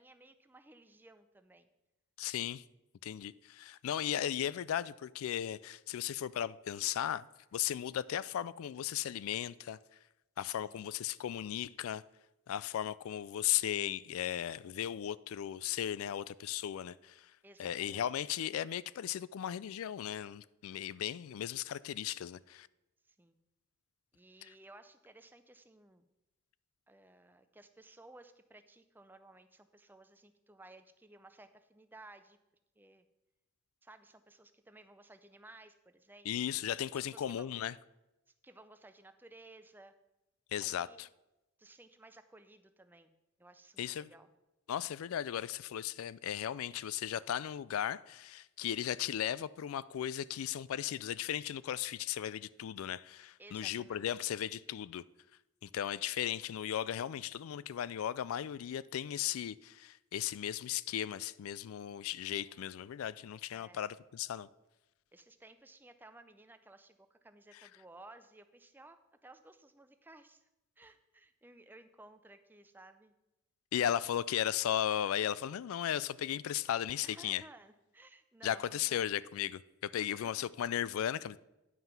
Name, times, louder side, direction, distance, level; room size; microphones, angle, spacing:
voice 1, 0.0-1.7 10.6-10.9 17.4-18.3 23.0-23.4 24.1-26.1 26.9-32.4 32.8-33.1 33.8-37.5 38.4-39.9 40.6-41.0 41.6-43.1 43.4-44.3 53.4-54.3 62.5-62.7 63.5-63.9 65.1-70.5 70.8-73.1 77.0-79.0 80.1-80.4, right 2 dB, 10° right, 0.4 m, -57 dB
voice 2, 2.2-2.6 3.0-7.3 7.5-9.8 10.4-12.0 12.5-17.3 17.6-22.7 36.3-37.7 40.5-41.1 43.8-44.1 44.7-55.0 55.6-64.5 73.7-77.4 78.4-81.4, left 10 dB, 75° left, 0.3 m, -36 dB
9.5 x 5.6 x 5.8 m
head